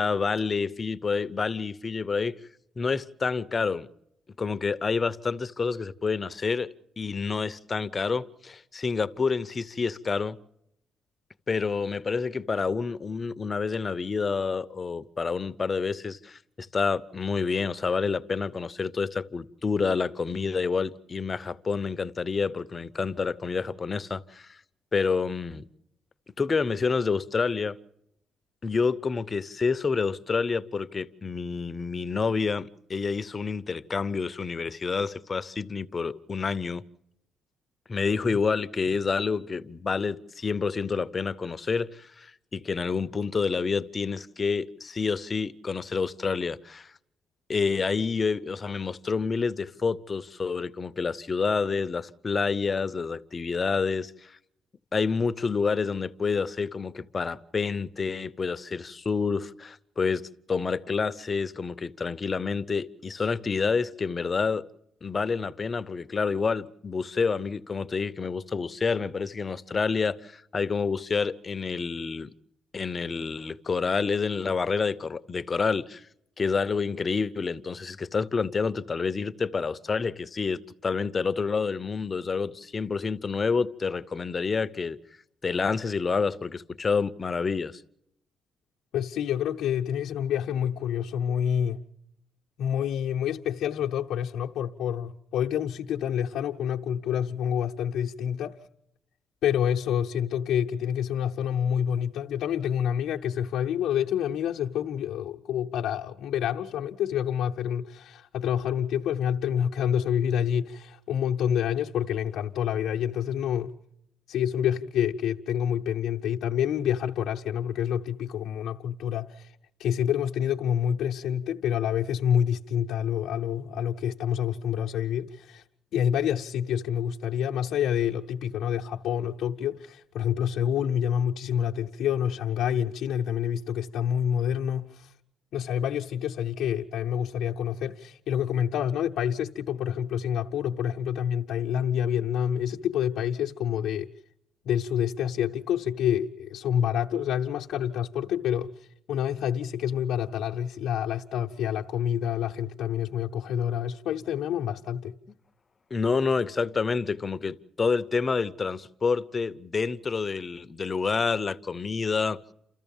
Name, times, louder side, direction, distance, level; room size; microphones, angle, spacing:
voice 1, 0.0-2.4 2.8-3.9 4.4-10.4 11.5-24.6 24.9-25.7 26.4-27.8 28.6-36.8 37.9-46.9 47.5-54.4 54.9-64.7 65.0-72.3 72.7-76.1 76.4-85.0 85.4-87.8 155.9-162.4, left 5 dB, 35° left, 0.7 m, -28 dB
voice 2, 88.9-91.8 92.6-98.6 99.4-113.7 114.3-119.5 119.8-125.6 125.9-135.1 135.5-144.1 144.6-155.1, left 9 dB, 80° left, 0.7 m, -28 dB
29.5 x 13.5 x 7.2 m
cardioid pair, 90°, 0 cm